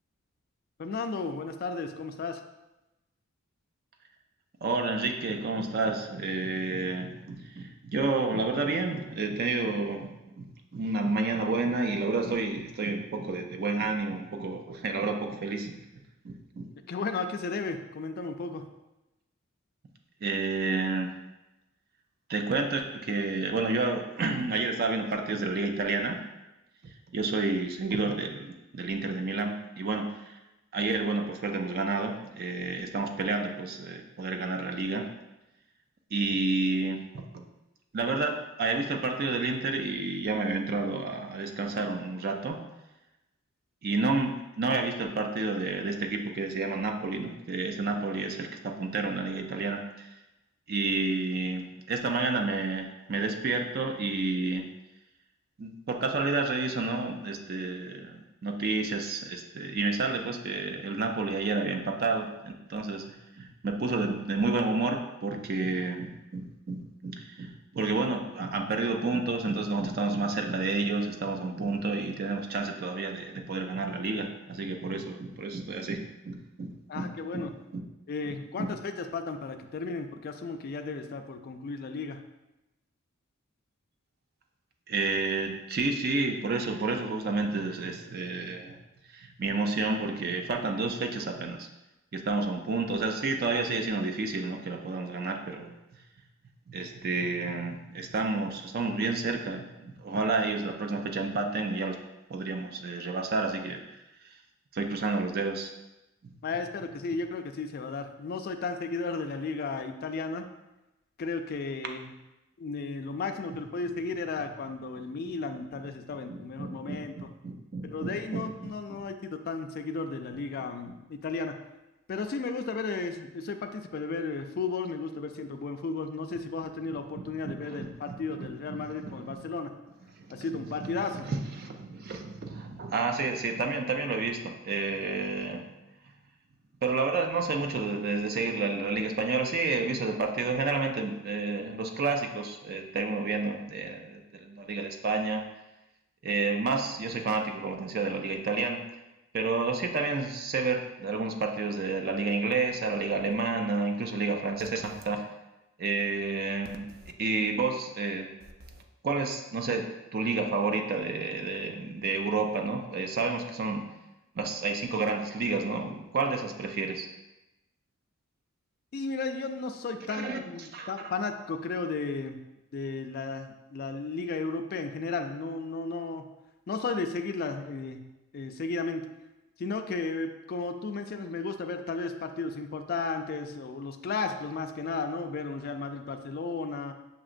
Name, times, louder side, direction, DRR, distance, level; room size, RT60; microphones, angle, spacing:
voice 1, 0.8-2.4 16.9-18.7 76.9-77.5 78.1-82.2 106.4-110.5 111.2-112.1 112.6-117.3 117.8-119.1 119.5-121.6 122.1-129.7 130.3-131.3 168.9-172.4 172.7-176.3 176.7-178.1 178.3-179.1 179.6-186.9, left 4 dB, 50° left, 6 dB, 0.3 m, -34 dB
voice 2, 4.6-15.8 16.2-16.7 20.2-21.1 22.3-26.2 27.1-30.4 30.7-35.0 36.1-37.4 37.9-42.6 43.8-50.1 50.7-54.7 55.6-63.0 63.4-77.9 78.6-78.8 84.9-88.8 89.1-91.7 92.1-95.7 96.7-102.0 102.3-104.0 104.7-105.7 116.3-119.0 127.4-128.2 128.7-129.4 130.2-130.5 130.8-130.9 131.2-135.6 136.8-145.4 146.2-148.8 149.3-155.2 155.8-156.9 157.2-158.3 159.0-163.8 164.4-167.1 170.1-170.4 170.7-171.1, right 3 dB, 50° right, 4 dB, 0.4 m, -30 dB
6.0 x 2.8 x 2.5 m, 0.97 s
head